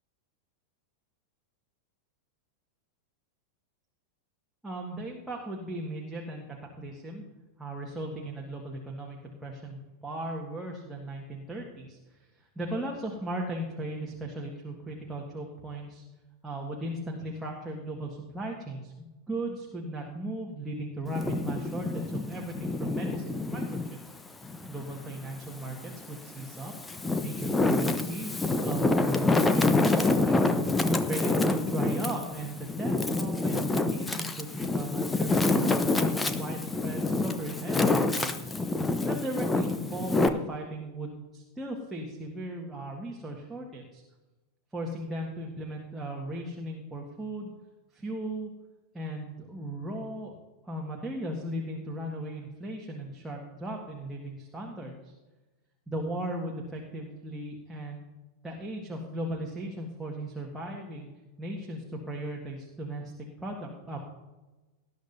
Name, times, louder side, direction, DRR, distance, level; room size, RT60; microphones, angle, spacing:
voice 1, 4.6-7.2 7.6-16.0 16.4-23.8 24.7-26.7 27.2-30.5 31.0-44.0 44.7-47.5 47.9-48.5 48.9-50.3 50.6-55.1 55.9-58.1 58.4-61.1 61.4-64.0, right 1 dB, 5° right, -2 dB, 1.8 m, -37 dB
Wind, 21.1-23.9 24.4-25.7 26.3-40.3, left 2 dB, 10° left, 0.9 m, -27 dB
18.5 x 11.0 x 2.8 m, 1.1 s
figure-of-eight pair, 90°, 0 cm